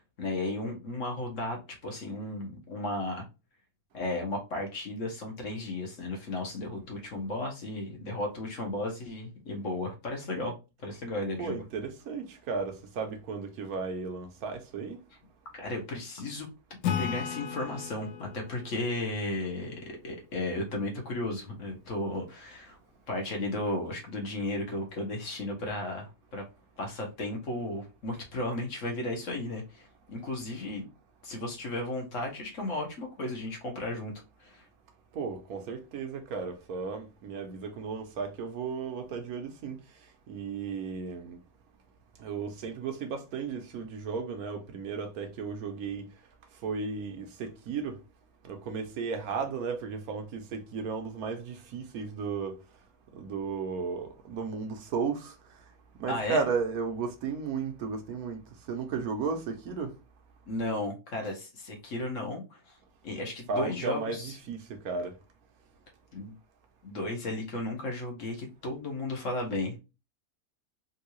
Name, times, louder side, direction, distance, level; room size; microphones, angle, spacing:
voice 1, 0.0-3.2 3.9-10.6 10.8-11.6 15.5-16.5 17.0-22.8 23.1-26.4 26.8-30.9 31.2-34.1 34.4-34.7 56.1-56.4 60.5-62.7 63.0-64.3 66.1-66.3 66.8-69.8, left 2 dB, 60° left, 1.4 m, -34 dB
voice 2, 11.4-15.0 35.1-39.8 40.3-41.4 42.2-46.0 46.6-48.0 48.5-52.6 53.1-55.3 56.0-58.4 58.7-59.9 63.5-65.1, right 5 dB, 75° right, 1.2 m, -34 dB
Acoustic guitar / Strum, 16.8-20.3, left 8 dB, 85° left, 1.1 m, -36 dB
3.6 x 2.7 x 2.9 m
omnidirectional pair, 1.6 m